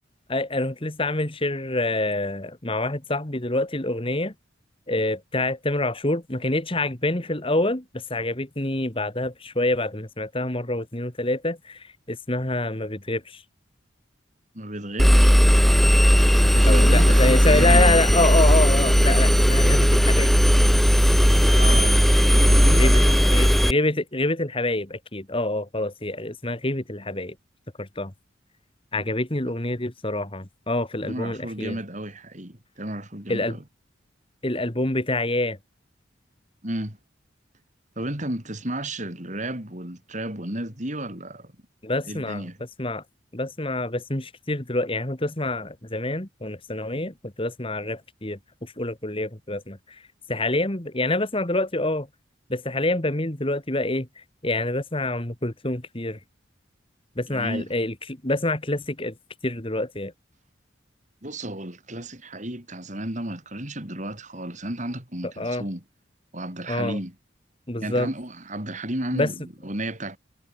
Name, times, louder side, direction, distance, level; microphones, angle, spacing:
voice 1, 0.3-4.3 4.9-7.8 8.1-11.8 12.1-13.4 16.7-20.4 22.7-23.0 23.3-27.3 27.8-28.1 28.9-31.8 33.3-33.5 34.4-35.6 41.8-42.4 42.8-43.0 43.3-49.8 50.3-52.1 52.5-54.1 54.4-56.2 57.2-57.9 58.2-59.1 59.4-60.1 65.4-65.6 66.7-67.0 67.7-68.1 69.1-69.3, left 2 dB, 30° left, 2.2 m, -26 dB
voice 2, 14.5-15.4 16.3-18.2 21.5-23.3 31.0-33.6 36.6-37.0 38.0-41.5 42.1-42.6 57.3-57.7 61.2-65.8 66.3-67.1 67.8-70.2, right 1 dB, 40° right, 5.0 m, -33 dB
Engine, 15.0-23.7, equal, ahead, 0.9 m, -16 dB
head